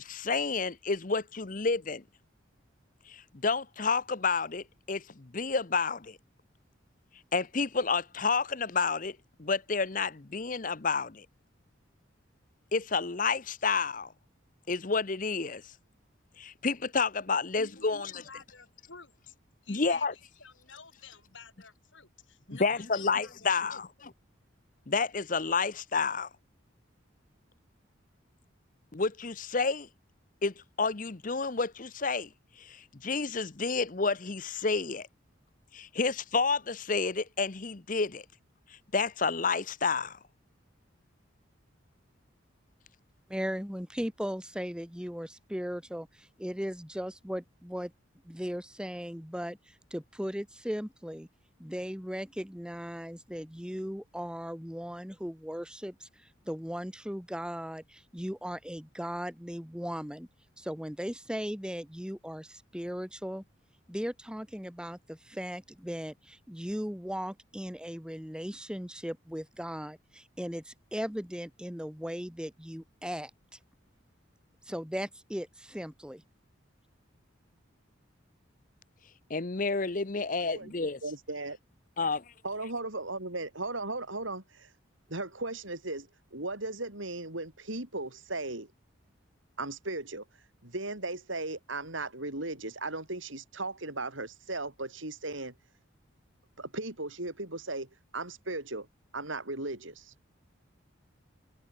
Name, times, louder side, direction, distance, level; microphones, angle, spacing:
voice 1, 0.0-2.0 3.1-6.2 7.3-11.3 12.7-14.1 14.7-15.6 16.4-18.2 19.7-20.1 22.6-23.9 24.9-26.3 28.9-29.9 30.4-32.3 32.6-35.1 35.7-38.2 38.7-40.2 79.3-81.0 82.0-82.2, left 4 dB, 40° left, 0.8 m, -30 dB
voice 2, 17.6-19.3 19.6-23.8, left 4 dB, 65° left, 6.8 m, -51 dB
voice 3, 43.3-47.9 48.2-51.3 51.6-60.3 60.6-63.4 63.9-73.3 74.6-76.2, equal, 5° right, 1.7 m, -37 dB
voice 4, 81.0-81.6 82.4-84.7 85.1-88.7 89.6-90.2 90.6-95.5 96.6-97.9 98.1-98.9 99.1-100.1, right 2 dB, 75° right, 6.2 m, -36 dB
head